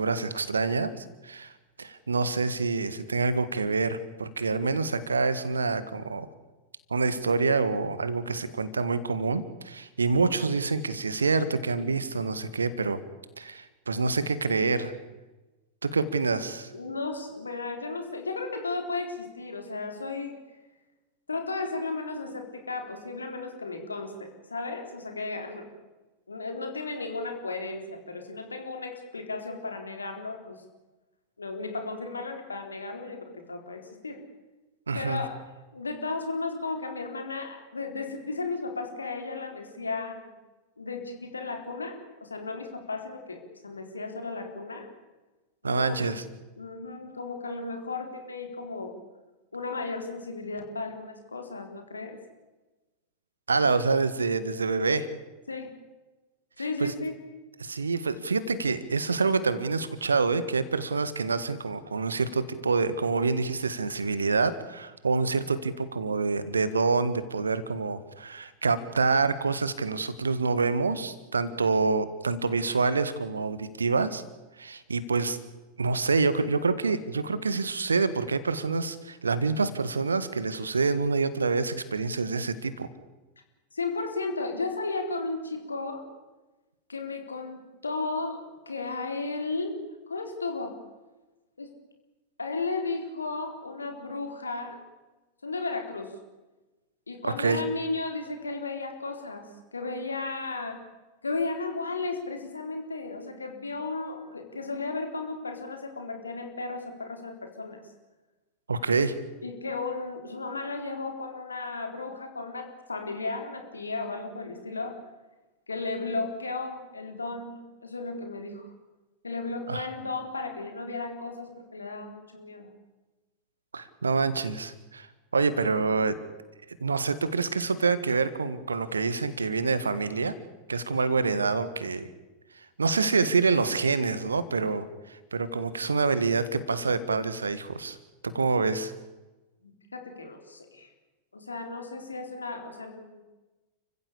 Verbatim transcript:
horas extrañas. No sé si, si tenga algo que ver, porque al menos acá es una como una historia o algo que se cuenta muy común y muchos dicen que sí es cierto, que han visto, no sé qué, pero pues no sé qué creer. ¿Tú qué opinas? No, s- verá, yo no sé, yo creo que todo puede existir, o sea, soy, trato de ser lo menos escéptica posible, a menos que me conste, ¿sabes? O sea, que diga, "Ajá, no no tiene ninguna coherencia, pero si no tengo una explicación para negarlo, pues no, ni para confirmarlo ni para negarlo, yo creo que todo puede existir. Pero Ujú. de todas formas, como que a mi hermana, de- de- dicen mis papás que a ella la mecía de chiquita en la cuna, o sea, no a mis papás, sino que se mecía sola la cuna. No Como, manches. ujú, como que a lo mejor tiene ahí como una mayor sensibilidad para algunas cosas, ¿no crees? Ah, o sea, desde, desde bebé. Sí, sí, sí, Pues sí. sí, pues fíjate que eso es algo que también he escuchado, ¿eh? Que hay personas que nacen como con un cierto tipo de, como bien dijiste, sensibilidad o un cierto tipo como de, de don, de poder como captar cosas que nosotros no vemos, tanto, tanto visuales como auditivas. Y pues, no sé, yo, cre- yo creo que, yo creo que sí sucede porque hay personas, las mismas personas que les suceden una y otra vez experiencias de ese tipo. Cien por ciento. Yo salía con un chico que me contó que a él, ¿cómo estuvo? Es- A él le dijo una bruja, son de Veracruz, y cuando era Ok. niño dice que él veía cosas, que veía, que veía nahuales precisamente, o sea, que vio, que solía ver cómo personas se convertían en perros o perros en personas. Ok. Y que un, su mamá lo llevó con una bruja, con una familiar, una tía o algo por el estilo, que le bloqueó el don. Eso es lo que me dijo. Que le bloqueó el don para que ya no viera cosas porque le daba mucho miedo. No manches. Oye, pero eh, no sé, ¿tú crees que eso tenga que ver con, con lo que dicen que viene de familia? Que es como algo heredado que, no sé si decir en los genes, ¿no? Pero, pero como que es una habilidad que pasa de padres a hijos. ¿Tú cómo ves? Fíjate que no sé. O sea, no sé si es una, o sea,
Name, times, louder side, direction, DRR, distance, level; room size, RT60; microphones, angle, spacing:
voice 1, 0.0-1.5 1.8-6.3 6.9-13.0 13.4-14.9 15.8-16.7 34.9-35.2 45.6-46.2 53.5-55.1 56.8-56.9 57.6-74.2 74.6-75.4 75.8-82.9 97.2-97.6 108.7-109.1 119.7-119.9 123.7-125.1 125.3-126.2 126.8-130.3 130.7-132.1 132.8-138.0 138.2-138.9, right 4 dB, 75° right, 15 dB, 1.6 m, -27 dB
voice 2, 16.7-20.4 21.3-25.7 26.3-30.6 31.4-34.2 34.9-35.4 35.7-40.3 40.8-44.9 45.6-46.2 46.6-48.9 49.5-52.2 55.5-55.7 56.6-57.2 83.7-86.1 86.9-88.4 88.7-89.8 90.1-90.8 91.6-91.7 92.4-94.8 95.4-96.1 97.1-100.8 101.2-107.8 109.4-115.0 115.7-117.6 117.8-118.7 119.2-122.7 139.6-140.9 141.3-143.2, left 3 dB, 75° left, 5 dB, 3.9 m, -34 dB
30.0 x 15.5 x 8.6 m, 1.1 s
figure-of-eight pair, 90°, 0 cm